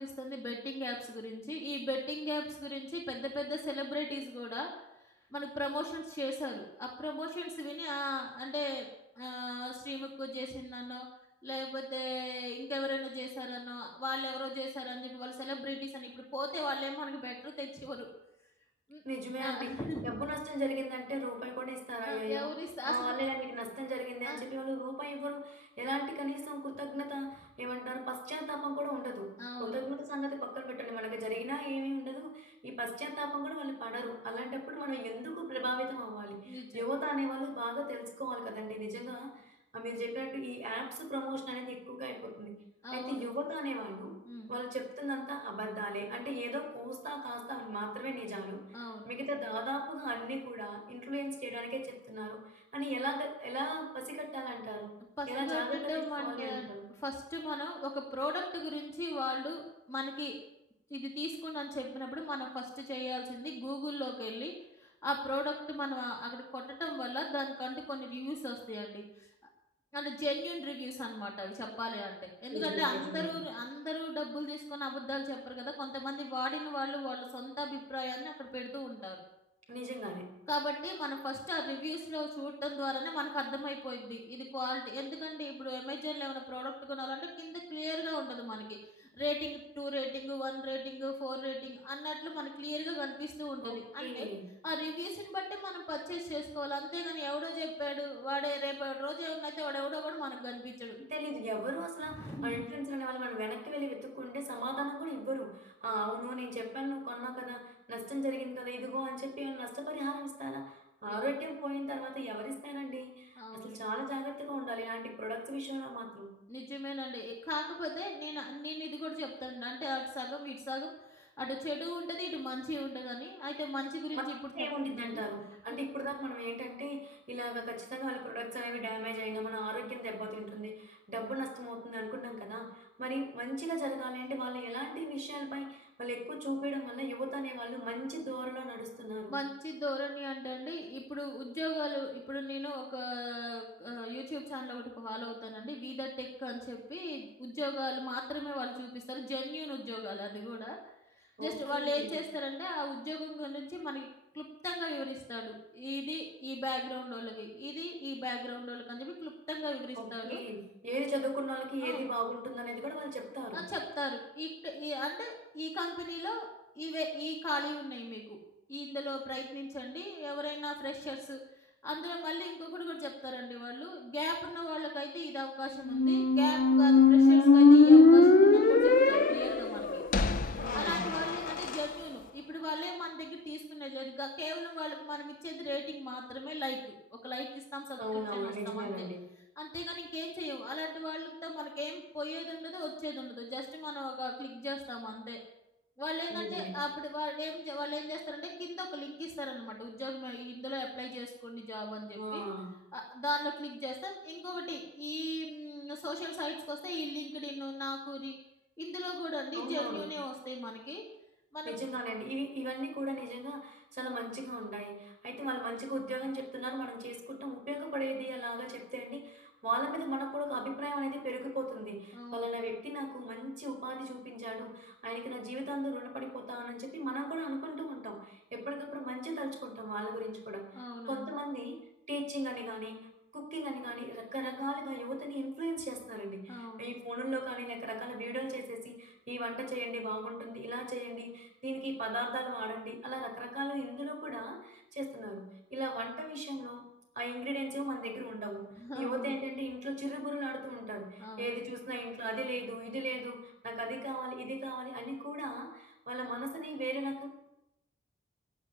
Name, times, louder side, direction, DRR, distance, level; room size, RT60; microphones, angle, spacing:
voice 1, 0.0-8.9 9.2-11.1 11.4-18.1 18.9-19.0 19.4-20.2 22.1-23.1 24.2-24.4 29.4-29.8 36.5-36.8 42.8-43.3 44.3-44.5 48.7-49.1 55.2-56.7 57.0-59.6 59.9-60.4 60.9-69.3 69.9-79.2 80.5-94.3 94.6-101.0 102.1-102.7 111.1-111.2 113.4-113.8 116.5-125.2 125.7-125.8 139.3-150.8 151.2-154.1 154.3-160.4 161.8-162.0 163.5-166.5 166.8-168.4 168.7-171.4 171.8-180.0 180.7-186.9 187.2-189.1 189.6-195.4 196.0-202.4 202.9-208.4 208.8-211.1 211.5-211.8 222.1-222.5 230.8-231.3 236.5-236.9 248.8-249.4 251.2-251.5, left 1 dB, 15° left, -1 dB, 2.3 m, -38 dB
voice 2, 19.0-19.7 20.0-22.5 22.8-29.3 29.6-42.5 42.9-44.2 44.5-54.9 55.3-56.9 72.5-73.4 79.7-80.2 93.6-94.5 101.1-116.3 124.1-124.2 124.5-139.4 151.4-152.2 159.9-163.6 180.5-181.1 188.0-189.2 196.3-196.7 202.1-202.7 209.5-210.1 211.6-231.8 232.1-233.0 233.3-245.4 245.7-246.8 247.1-248.6 248.9-257.3, right 1 dB, 45° right, 3 dB, 4.5 m, -38 dB
Squeak, 175.8-181.8, left 3 dB, 50° left, 0.6 m, -21 dB
16.5 x 8.3 x 9.8 m, 0.85 s
head